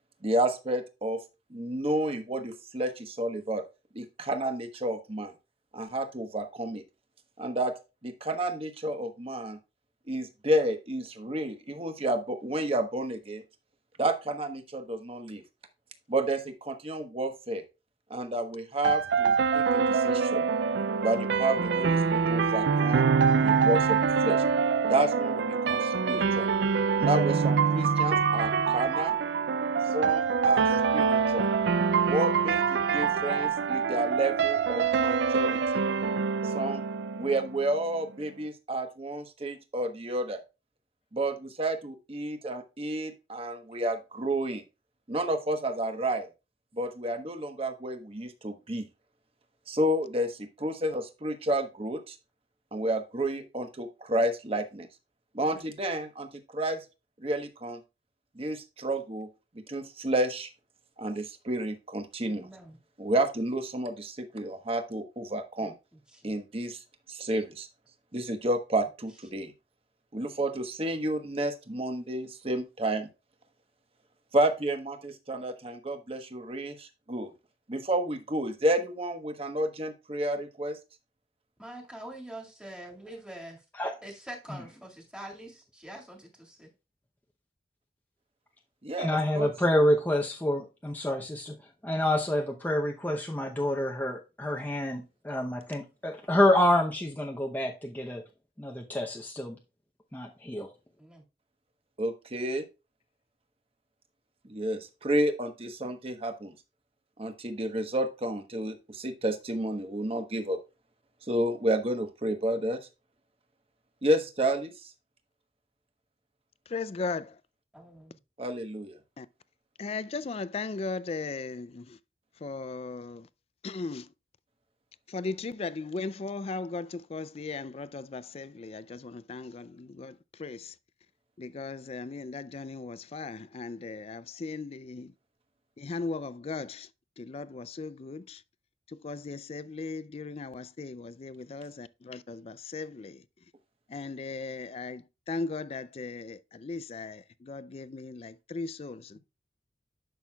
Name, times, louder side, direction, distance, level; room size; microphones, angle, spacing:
voice 1, 0.2-1.2 1.5-3.6 3.9-5.3 5.7-6.8 7.4-7.7 8.0-9.6 10.1-13.4 14.0-15.4 16.1-17.6 18.1-20.5 21.0-23.1 23.4-24.4 24.9-26.5 27.0-29.1 29.9-31.5 32.1-35.6 36.4-36.8 37.2-40.4 41.1-44.6 45.1-46.3 46.7-48.9 49.7-52.1 52.7-54.9 55.3-56.3 56.5-56.8 57.2-57.8 58.4-59.3 59.7-60.5 61.0-62.5 63.0-65.7 66.2-66.8 67.1-67.7 68.1-69.5 70.1-73.1 74.3-77.3 77.7-80.8 88.8-89.1 89.3-89.5 102.0-102.6 104.4-106.5 107.2-110.6 111.3-112.8 114.0-114.7 118.4-119.0, right 1 dB, 35° right, 1.1 m, -30 dB
sound 1, 18.8-37.8, right 6 dB, 70° right, 0.4 m, -25 dB
voice 2, 55.4-55.7 62.3-62.8 65.6-65.7 66.1-66.3 81.6-83.6 84.0-86.7 101.0-101.2 117.7-118.2, right 1 dB, 5° right, 2.0 m, -45 dB
voice 3, 89.0-91.5 91.8-98.2 98.6-99.6 100.1-100.7, left 1 dB, 10° left, 0.7 m, -27 dB
voice 4, 116.7-117.4 119.2-119.3 119.8-122.0 122.4-123.3 123.6-124.1 125.1-130.7 131.4-135.1 135.8-136.9 137.2-138.4 138.9-143.2 143.9-149.2, left 3 dB, 35° left, 0.3 m, -37 dB
11.0 x 6.2 x 2.3 m
head